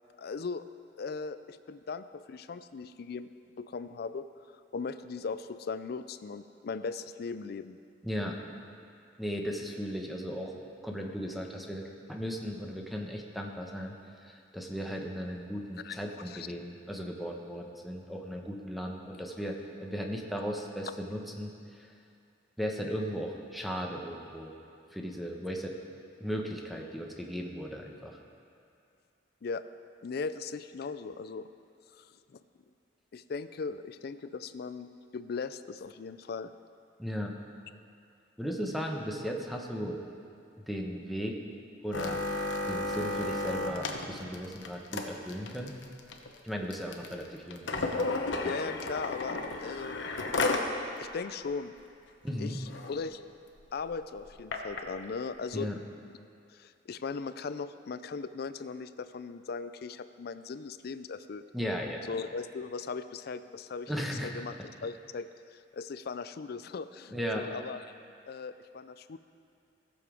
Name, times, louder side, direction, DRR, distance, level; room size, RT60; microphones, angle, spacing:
voice 1, 0.2-0.6 1.0-3.3 3.6-4.3 4.7-7.8 15.8-16.0 16.3-16.5 29.4-29.6 30.0-31.5 31.9-32.4 33.1-34.9 35.1-36.5 48.4-50.1 50.7-51.7 52.4-53.2 53.7-55.7 56.5-61.4 62.1-63.9 64.2-64.5 64.8-67.8 68.3-69.2, left 4 dB, 55° left, 12 dB, 0.4 m, -38 dB
voice 2, 8.0-8.4 9.2-11.8 12.1-13.9 14.2-21.5 21.8-21.9 22.6-24.5 24.9-25.7 26.2-28.2 37.0-37.3 38.4-40.0 40.7-41.4 41.8-45.8 46.4-48.8 52.2-52.6 55.5-55.8 61.5-62.1 63.9-64.4 67.1-67.5, equal, ahead, 0 dB, 1.0 m, -36 dB
sound 1, 41.9-50.7 51.1-51.2 51.5-51.8 52.3-52.4 52.6-52.9 53.6-54.8 55.5-55.6, left 2 dB, 80° left, 1.0 m, -33 dB
16.5 x 7.2 x 4.9 m, 2.5 s
head